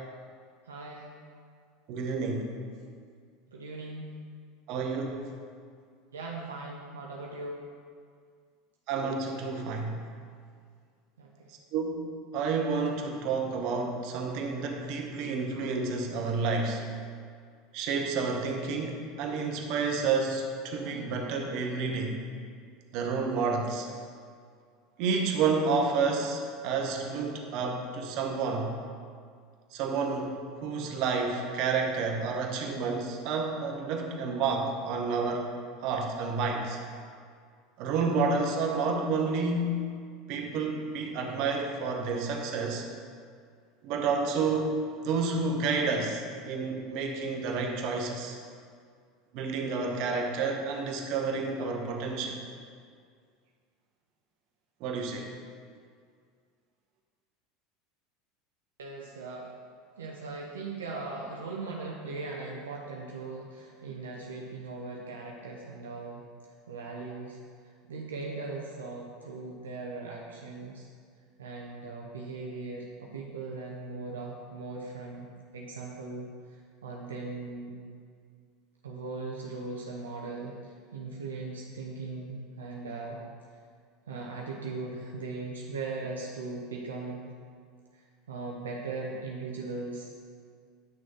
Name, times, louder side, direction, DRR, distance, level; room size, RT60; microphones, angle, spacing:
voice 1, 0.6-1.1 3.5-4.1 6.1-7.6 11.2-11.5 58.8-59.5 60.0-66.2 66.7-67.4 67.9-70.9 71.4-76.3 76.8-77.8 78.8-80.5 80.9-83.2 84.1-87.3 88.3-90.1, right 3 dB, 80° right, -2 dB, 0.7 m, -39 dB
voice 2, 1.9-2.5 4.7-5.2 8.9-10.0 11.7-12.1 12.3-16.8 17.7-22.2 22.9-23.9 25.0-28.8 29.7-30.3 30.6-35.5 35.8-36.8 37.8-39.8 40.3-42.8 43.8-44.8 45.0-48.4 49.3-52.4 54.8-55.3, right 4 dB, 55° right, 2 dB, 1.0 m, -30 dB
8.6 x 6.2 x 3.1 m, 2.1 s
hypercardioid pair, 80°, 0 cm